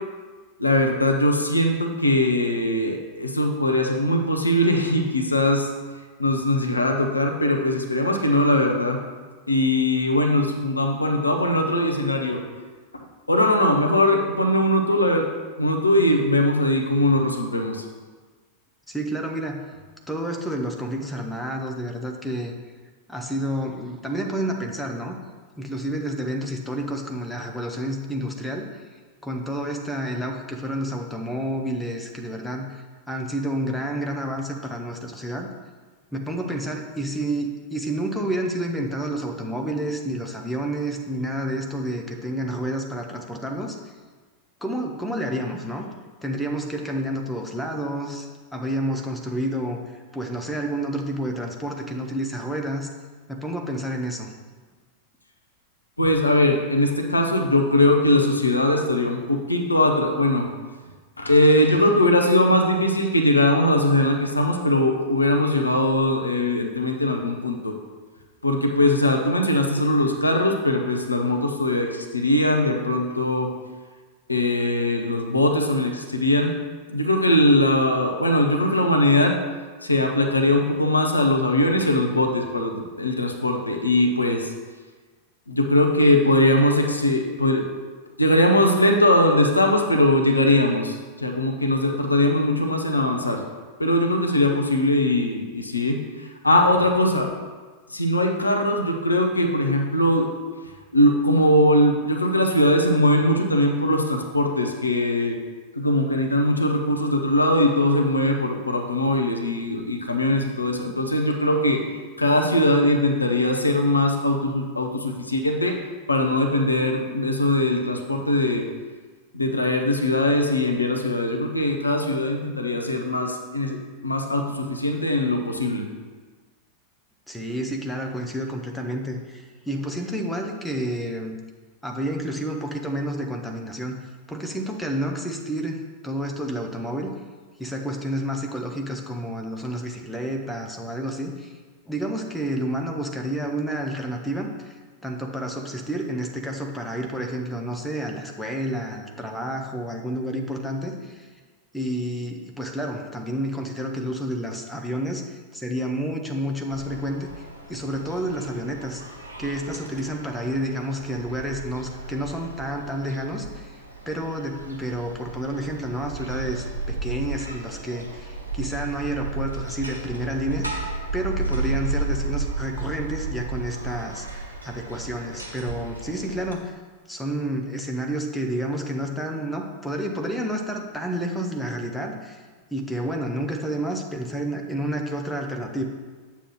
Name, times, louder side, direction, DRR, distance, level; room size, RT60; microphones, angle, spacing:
voice 1, 0.6-5.7 6.2-9.0 9.5-12.4 12.9-15.3 15.6-17.8 56.0-60.5 61.2-67.8 68.4-73.5 74.3-76.5 76.9-79.3 79.8-84.5 85.5-87.7 88.2-93.4 93.8-97.3 97.9-100.3 100.9-105.4 105.8-111.8 112.2-115.8 116.1-118.7 119.3-125.9, left 1 dB, 80° left, 4 dB, 0.8 m, -21 dB
voice 2, 18.9-19.6 20.1-22.5 23.1-25.2 25.6-35.5 36.1-43.9 44.6-45.9 46.2-52.9 53.3-54.3 127.3-131.4 131.8-134.0 134.3-137.1 137.6-141.6 141.9-151.3 151.7-159.0 159.4-163.8 164.1-170.8 171.1-176.8 177.1-182.4 182.7-185.8, right 1 dB, 5° left, 1 dB, 0.9 m, -30 dB
sound 1, 156.7-176.5, right 3 dB, 80° right, 1.0 m, -33 dB
8.7 x 7.0 x 3.1 m, 1.4 s
figure-of-eight pair, 90°, 0 cm